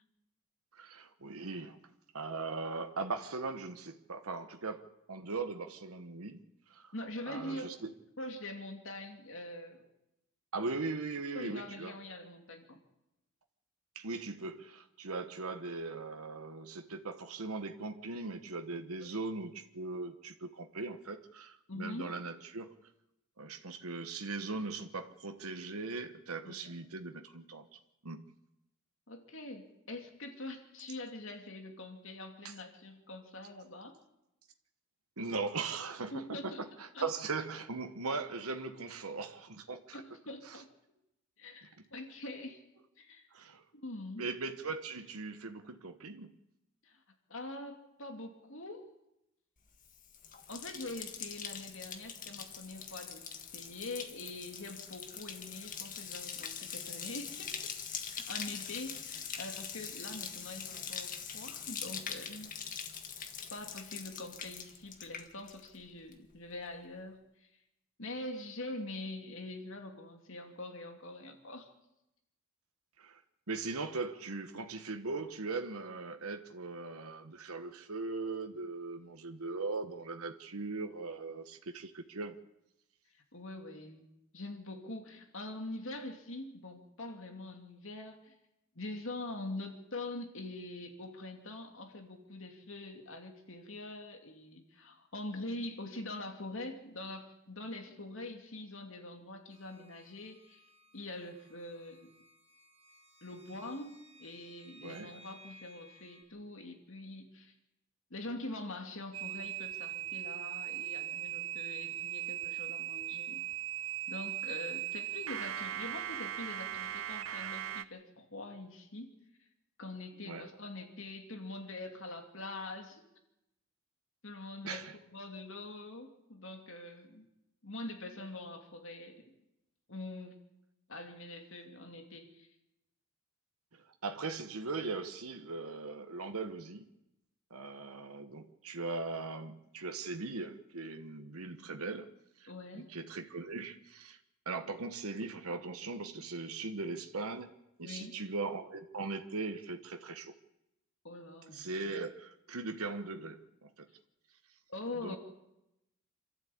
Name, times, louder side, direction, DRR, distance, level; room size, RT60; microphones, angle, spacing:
voice 1, 0.7-1.8 2.1-6.4 6.7-6.9 7.3-7.9 10.5-12.0 13.9-22.7 23.4-28.2 32.4-32.5 35.2-39.8 40.4-40.6 43.3-43.6 44.2-46.3 73.0-73.2 73.5-82.4 104.8-105.1 120.2-120.5 124.6-125.0 133.7-136.9 137.5-142.1 142.4-144.2 144.5-147.5 147.8-150.3 151.5-153.9 155.0-155.2, right 3 dB, 80° right, 7 dB, 1.2 m, -39 dB
voice 2, 6.9-7.8 8.2-9.8 11.3-12.8 19.0-19.2 21.7-22.1 26.4-26.8 29.1-34.0 36.1-36.6 36.9-37.0 39.9-40.7 41.4-42.6 43.0-43.3 43.7-44.3 46.8-47.0 47.3-48.9 50.5-57.5 58.0-62.5 63.5-67.5 68.0-71.7 83.3-84.0 84.3-88.3 88.7-100.6 100.9-102.1 103.2-107.5 108.1-113.4 114.1-119.1 119.8-123.0 124.2-124.8 125.1-127.3 127.6-129.2 129.9-130.3 130.9-132.5 142.5-142.9 147.8-148.1 151.0-151.6 154.7-155.2, left 2 dB, 60° left, 4 dB, 2.7 m, -44 dB
Bathtub (filling or washing), 49.7-65.8 66.1-66.6, left 7 dB, 40° left, 1.6 m, -43 dB
FX Athenas Waveform, 99.5-106.2, equal, 25° right, 5.2 m, -60 dB
sound 1, 109.1-117.8, right 11 dB, 65° right, 0.7 m, -39 dB
26.5 x 13.0 x 8.6 m, 0.88 s
head